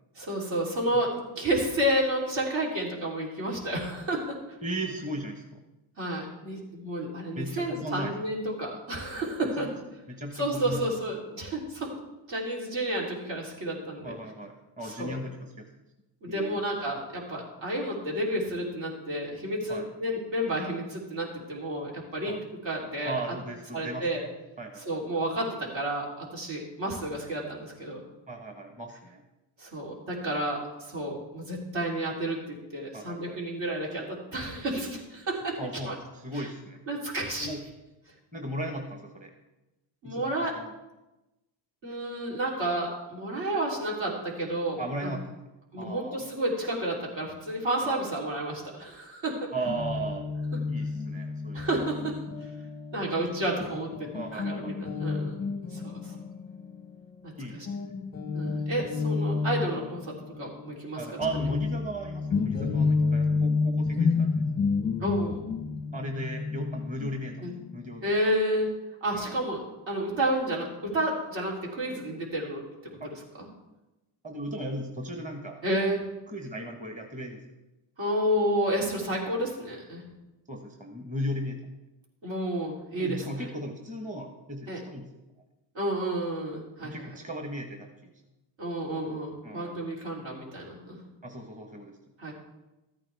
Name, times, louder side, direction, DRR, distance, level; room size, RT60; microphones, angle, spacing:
voice 1, 0.1-4.4 6.0-9.7 10.3-12.0 12.3-14.1 14.8-15.2 16.2-22.4 22.6-23.2 23.7-24.2 24.8-28.0 29.6-35.6 35.8-36.0 36.3-36.5 36.9-37.5 40.0-40.6 41.8-45.1 45.7-49.5 51.5-52.2 52.9-55.4 55.7-56.2 57.2-57.3 58.3-61.0 65.0-65.4 67.4-67.5 68.0-68.7 69.0-73.0 73.4-73.5 75.6-76.1 78.0-80.0 82.2-83.5 84.7-84.8 85.7-87.1 88.6-91.0 92.2-92.3, right 1 dB, 60° right, -3 dB, 3.5 m, -31 dB
voice 2, 4.6-5.6 7.3-8.1 9.6-9.7 10.1-10.9 14.0-15.6 16.3-16.6 19.7-19.9 22.3-22.4 23.0-24.3 24.6-25.0 28.3-29.2 32.9-33.4 35.6-36.8 37.4-37.6 38.3-39.3 40.0-40.8 44.8-45.4 45.8-46.2 47.8-48.1 49.5-50.3 50.7-51.7 54.1-54.7 57.4-57.9 60.9-64.4 65.9-67.5 67.7-68.1 69.1-69.4 73.0-73.1 74.2-75.6 76.3-77.4 79.0-79.1 80.5-81.6 83.0-85.1 86.8-87.9 89.4-89.8 91.2-92.0, right 1 dB, 15° right, 3 dB, 1.3 m, -36 dB
Guitar, 49.7-57.3 57.7-68.1, left 4 dB, 20° left, 0.6 m, -30 dB
13.5 x 9.0 x 3.5 m, 0.99 s
cardioid pair, 85°, 50 cm